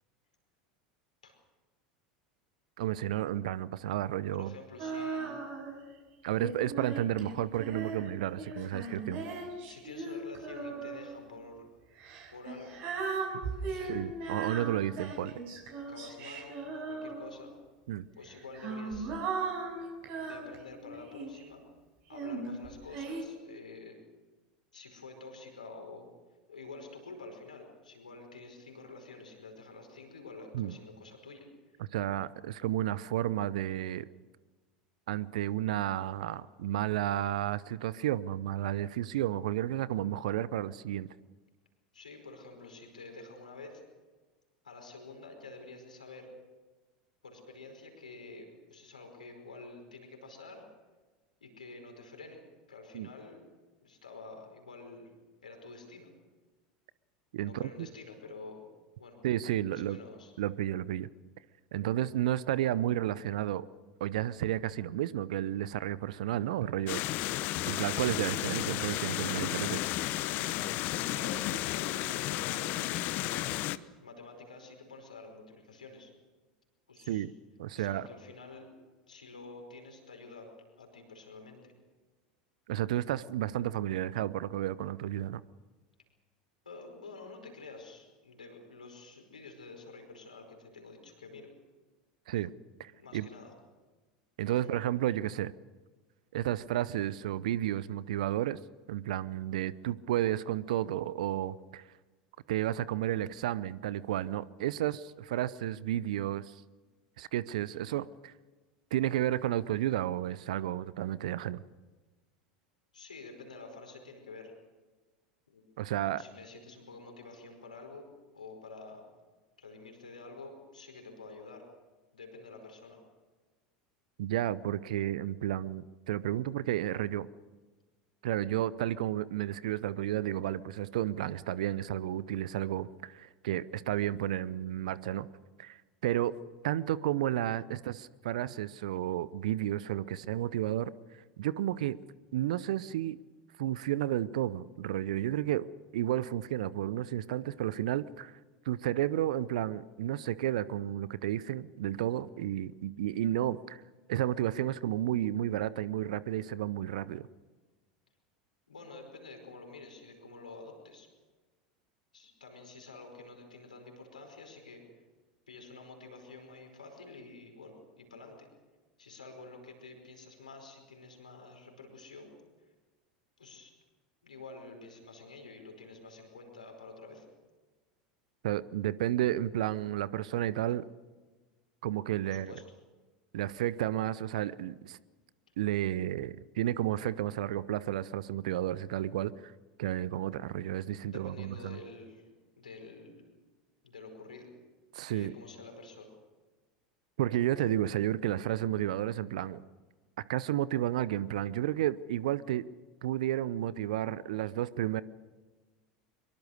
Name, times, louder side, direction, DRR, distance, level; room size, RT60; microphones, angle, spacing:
voice 1, 2.8-4.5 6.2-9.2 13.9-15.4 17.9-18.1 30.5-30.7 31.9-34.1 35.1-41.1 52.9-53.1 57.3-57.9 59.2-60.0 60.4-61.1 61.7-63.7 64.0-67.0 67.6-69.8 77.1-77.3 77.6-78.1 82.7-85.4 92.3-92.5 92.8-93.3 94.4-95.5 96.3-98.6 98.9-101.8 102.5-106.5 107.2-108.3 108.9-111.6 115.8-116.2 124.2-127.3 128.2-135.3 135.6-135.8 136.0-136.3 136.6-140.9 141.4-142.0 142.3-143.2 143.6-145.7 145.9-148.4 148.7-153.8 154.1-157.3 178.4-180.8 181.8-182.5 183.3-185.0 185.6-189.5 189.8-191.8 194.9-195.3 197.2-199.6 200.3-202.7 203.0-205.0, right 13 dB, 65° right, 19 dB, 0.7 m, -32 dB
voice 2, 4.3-5.4 9.6-11.7 12.3-12.8 13.5-14.0 15.9-17.5 18.2-19.1 20.2-21.6 22.1-24.0 24.7-26.1 26.5-31.8 41.9-43.8 44.6-46.3 47.2-50.6 51.4-53.4 53.8-55.1 55.4-56.1 57.4-58.7 59.0-59.2 59.7-60.3 71.2-73.7 74.0-76.1 76.9-77.3 77.7-78.7 79.1-80.5 80.8-81.7 86.6-91.5 92.9-93.5 112.9-114.5 115.5-115.8 116.2-118.1 118.3-119.0 119.6-121.6 122.1-123.0 158.7-161.1 162.1-164.8 165.5-168.5 169.0-172.3 173.4-173.7 174.2-177.2 182.2-182.6 191.0-192.3 192.6-193.3 193.8-194.5 195.1-196.1, left 3 dB, 85° left, 3 dB, 5.1 m, -48 dB
Female singing, 4.8-5.8 6.4-11.2 12.0-17.5 18.3-21.4 22.1-23.2, right 4 dB, 50° right, 6.2 m, -38 dB
HC Bridge Spaced Omni's, 66.9-73.8, left 15 dB, 50° left, 0.9 m, -33 dB
23.5 x 23.0 x 6.6 m, 1.3 s
figure-of-eight pair, 80°, 4 cm